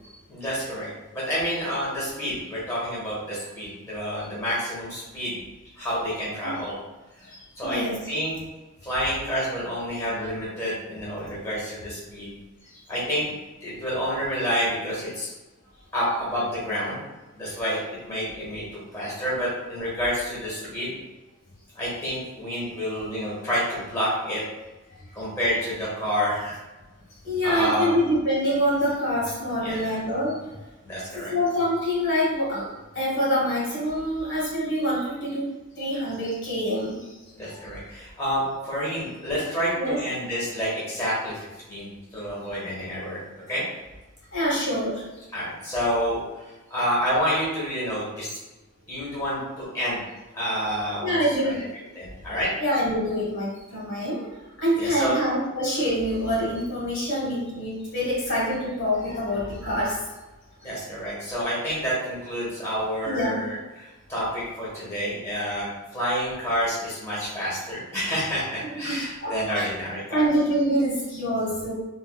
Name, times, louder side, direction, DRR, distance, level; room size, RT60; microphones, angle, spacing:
voice 1, 0.3-5.4 5.8-6.8 7.6-7.8 8.1-8.3 8.8-12.3 12.9-13.3 13.6-15.3 15.9-17.0 17.4-20.9 21.7-24.4 25.1-26.6 27.4-27.9 29.6-29.9 30.8-31.3 37.3-43.2 43.5-43.6 45.3-48.4 48.9-50.0 50.3-51.5 51.9-52.5 54.8-55.2 60.6-65.7 65.9-70.2, equal, 15° left, -8 dB, 1.2 m, -29 dB
voice 2, 7.2-8.0 27.2-30.5 31.1-32.6 32.9-35.5 35.8-37.1 37.5-37.7 39.8-40.0 44.3-45.0 51.0-51.6 52.6-54.3 54.6-60.1 60.6-60.7 63.0-63.4 68.8-69.7 70.1-71.7, equal, 60° left, -6 dB, 1.3 m, -26 dB
3.7 x 2.5 x 2.2 m, 1.1 s
head